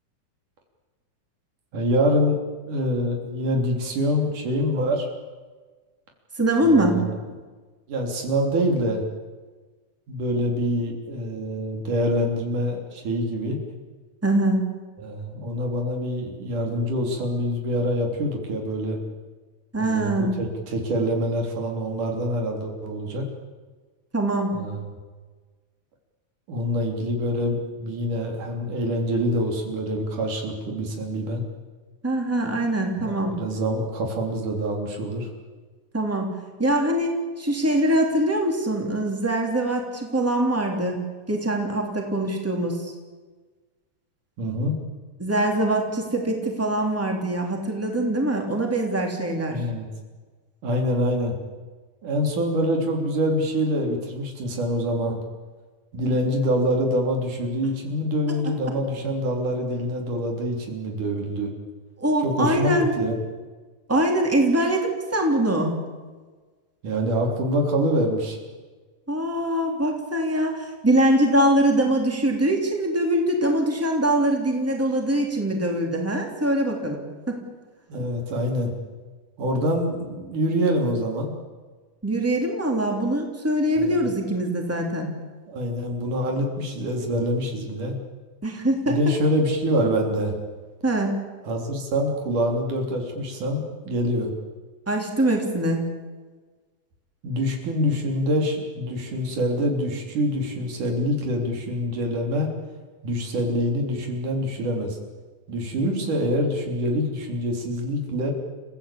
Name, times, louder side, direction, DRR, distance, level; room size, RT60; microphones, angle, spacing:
voice 1, 1.7-2.4 2.7-5.1 6.6-7.1 7.9-9.0 10.1-13.6 15.0-19.0 19.8-23.2 24.5-24.9 26.5-31.4 33.0-35.3 44.4-44.8 49.5-49.9 50.6-51.4 52.0-55.2 55.9-61.5 62.2-63.2 66.8-68.4 77.9-78.7 79.4-81.3 83.8-84.1 85.5-88.0 88.9-90.3 91.5-94.3 97.2-102.5 103.0-105.0 105.5-108.3, equal, 90° right, 2 dB, 5.0 m, -25 dB
voice 2, 6.4-6.9 14.2-14.7 19.7-20.4 24.1-24.6 32.0-33.4 35.9-42.9 45.2-49.6 62.0-62.9 63.9-65.8 69.1-77.4 82.0-85.1 88.4-89.0 90.8-91.1 94.9-95.8, right 1 dB, 5° right, 2 dB, 3.2 m, -23 dB
30.0 x 15.5 x 8.6 m, 1.4 s
omnidirectional pair, 3.5 m